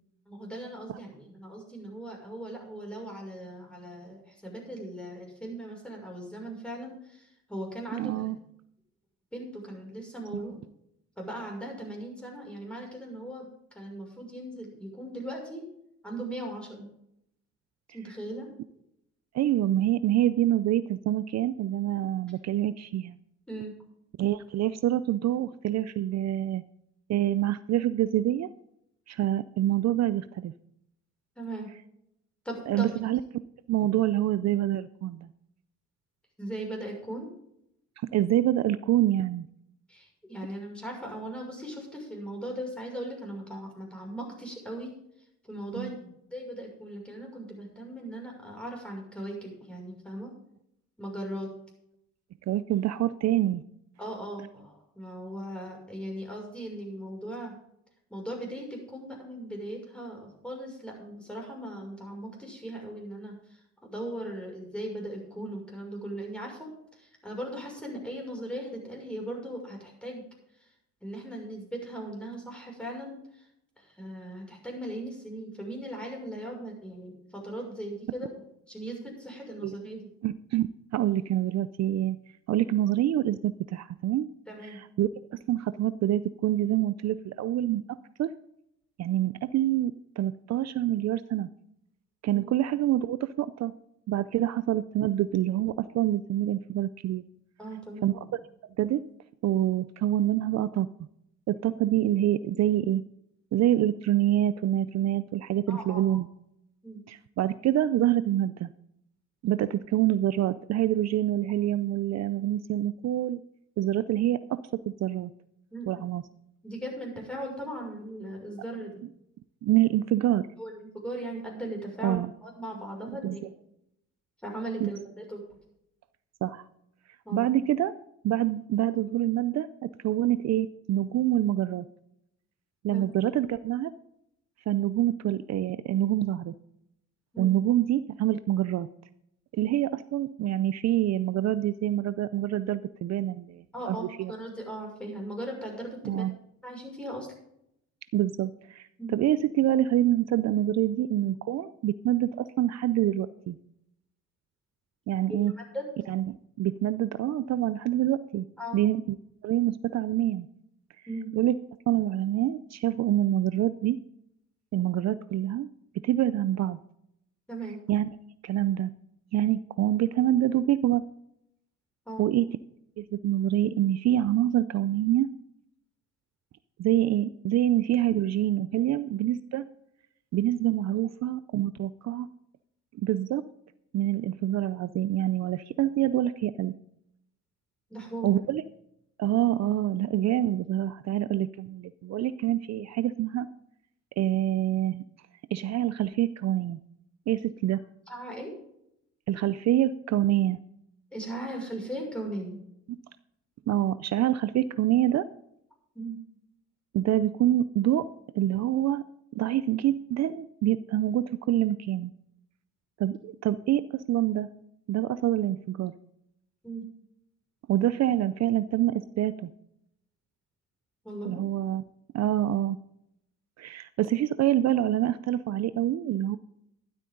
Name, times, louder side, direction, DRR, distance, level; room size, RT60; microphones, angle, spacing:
voice 1, 0.3-8.4 9.3-10.6 11.2-13.5 13.7-15.6 16.0-16.9 17.9-18.5 23.5-23.7 31.4-31.7 32.4-33.0 36.4-37.3 39.9-44.9 45.4-50.3 51.0-51.5 54.0-57.5 58.1-70.2 70.6-70.7 71.0-73.5 73.8-80.1 84.5-84.8 92.3-92.4 97.6-98.3 105.7-106.2 106.8-107.0 115.7-116.0 116.6-119.0 120.6-123.5 124.4-125.4 127.2-127.4 132.9-133.1 137.3-137.5 143.7-146.3 146.6-147.3 149.0-149.2 155.3-155.9 158.6-158.8 161.1-161.3 167.5-167.8 172.1-172.3 187.9-188.5 198.1-198.5 201.1-202.6 205.9-206.2 216.6-216.8 221.0-221.5, right 1 dB, 5° left, 0 dB, 6.0 m, -38 dB
voice 2, 7.9-8.4 19.3-23.2 24.2-26.6 27.1-28.5 29.1-30.5 32.7-33.2 33.7-35.3 38.1-39.5 45.7-45.9 52.5-53.6 79.6-79.7 80.2-82.2 82.5-84.3 84.7-87.8 88.2-88.3 89.0-91.5 92.2-93.7 94.1-97.2 98.0-98.2 98.8-99.0 99.4-100.9 101.5-103.0 103.5-106.3 107.1-108.7 109.4-113.4 113.8-114.6 115.0-115.3 115.9-116.2 119.6-120.5 122.0-122.3 123.2-123.4 124.8-124.9 126.4-126.6 127.3-127.9 128.2-129.7 130.0-131.8 132.8-133.9 134.7-136.5 137.4-138.9 139.6-144.3 146.0-146.3 148.1-153.6 155.1-155.5 156.1-158.5 158.7-159.0 159.4-160.5 161.3-161.5 161.9-164.0 164.7-165.7 166.0-166.8 167.9-168.1 168.4-168.9 169.3-171.0 172.2-172.5 173.0-175.3 176.8-179.6 180.3-182.3 183.0-183.4 183.9-186.7 188.2-188.6 189.2-193.5 194.2-195.0 195.5-196.8 197.3-197.8 199.3-200.6 203.7-205.3 206.9-208.1 208.3-209.0 209.3-212.1 213.0-214.5 214.9-215.9 217.7-219.5 221.2-221.8 222.1-222.8 223.6-226.4, right 13 dB, 60° right, 14 dB, 0.5 m, -26 dB
12.5 x 12.0 x 3.8 m, 0.75 s
cardioid pair, 90°, 30 cm